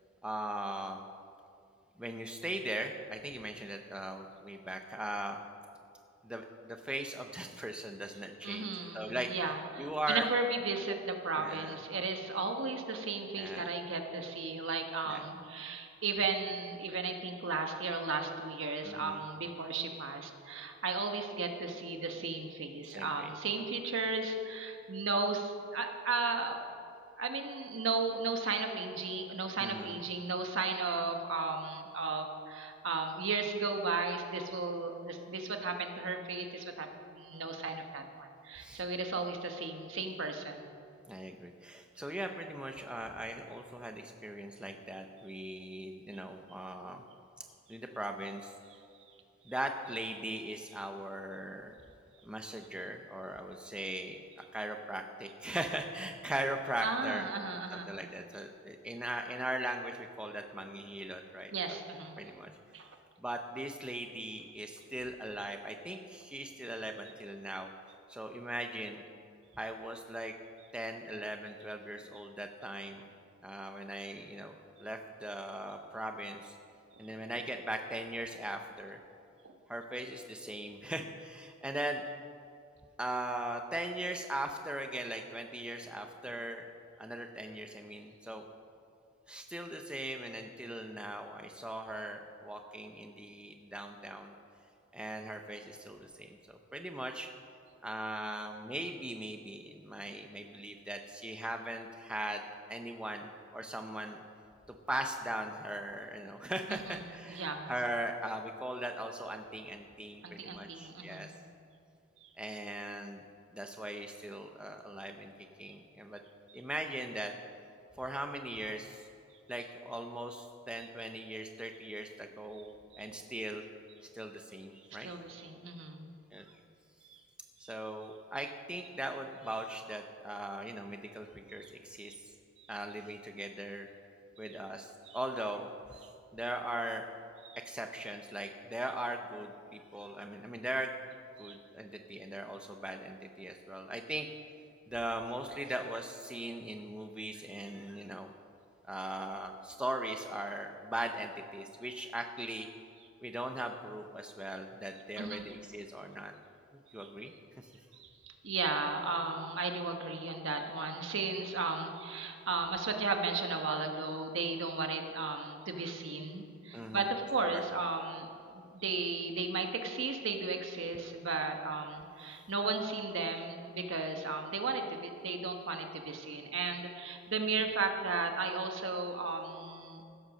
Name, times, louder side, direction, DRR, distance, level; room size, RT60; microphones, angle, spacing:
voice 1, 0.2-1.0 2.0-5.4 6.2-8.7 8.9-9.3 9.8-10.3 11.4-11.8 13.4-13.7 15.1-15.2 18.8-19.2 22.9-23.3 29.6-30.0 38.6-38.8 41.1-47.0 47.7-48.6 49.4-51.7 52.2-54.2 54.5-57.2 57.7-61.8 62.2-62.5 63.2-67.7 68.1-69.0 69.6-70.3 70.7-73.1 73.4-76.6 77.0-79.0 79.7-82.0 83.0-86.6 87.0-88.4 89.3-94.3 94.9-97.3 97.8-102.4 102.7-104.2 104.7-111.3 112.4-113.2 113.5-115.3 115.6-116.2 116.5-117.3 118.0-119.1 119.5-123.7 124.1-125.2 126.3-126.5 127.6-132.3 132.7-133.9 134.4-136.0 136.3-137.1 137.6-141.0 141.4-144.3 144.9-148.3 148.9-152.7 153.2-156.3 156.9-157.3 166.7-167.1 167.4-167.6, right 1 dB, 5° right, 4 dB, 0.6 m, -39 dB
voice 2, 8.4-26.6 27.2-40.7 56.8-58.0 61.5-62.2 62.7-62.9 79.4-79.5 106.7-107.7 110.2-111.3 112.2-112.3 116.5-116.6 122.9-123.1 125.0-126.1 127.1-127.2 127.6-127.7 131.5-131.7 132.0-132.1 132.6-132.7 134.5-134.6 135.1-135.2 137.4-137.6 141.4-141.6 155.2-155.4 157.0-157.1 157.9-180.0, right 4 dB, 80° right, 5 dB, 1.2 m, -35 dB
15.5 x 7.9 x 6.4 m, 2.4 s
head